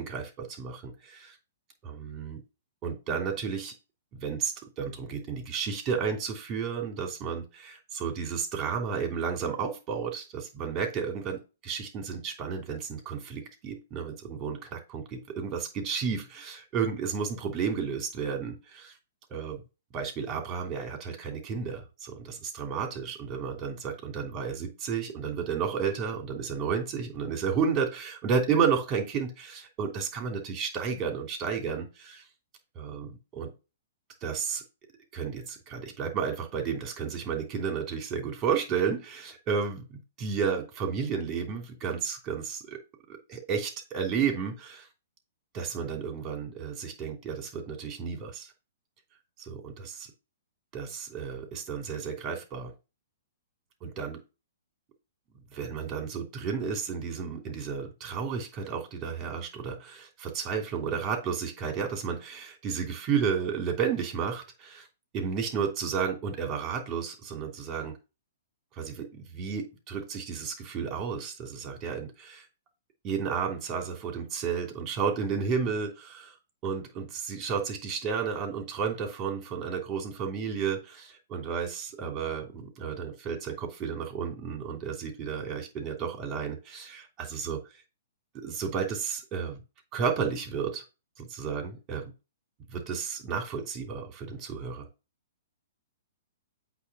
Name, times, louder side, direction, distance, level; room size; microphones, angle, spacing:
voice 1, 0.0-1.3 1.8-2.4 2.8-3.7 4.1-18.9 19.3-19.6 19.9-32.2 32.7-33.5 34.2-34.6 35.1-42.8 43.3-44.8 45.5-48.5 49.4-50.1 50.7-52.7 53.8-54.2 55.5-64.9 65.1-67.9 68.8-72.4 73.0-76.3 76.6-87.6 88.3-89.6 89.9-90.8 91.2-92.0 92.7-94.9, right 6 dB, 30° right, 3.1 m, -32 dB
8.3 x 3.3 x 6.2 m
hypercardioid pair, 125°, 0 cm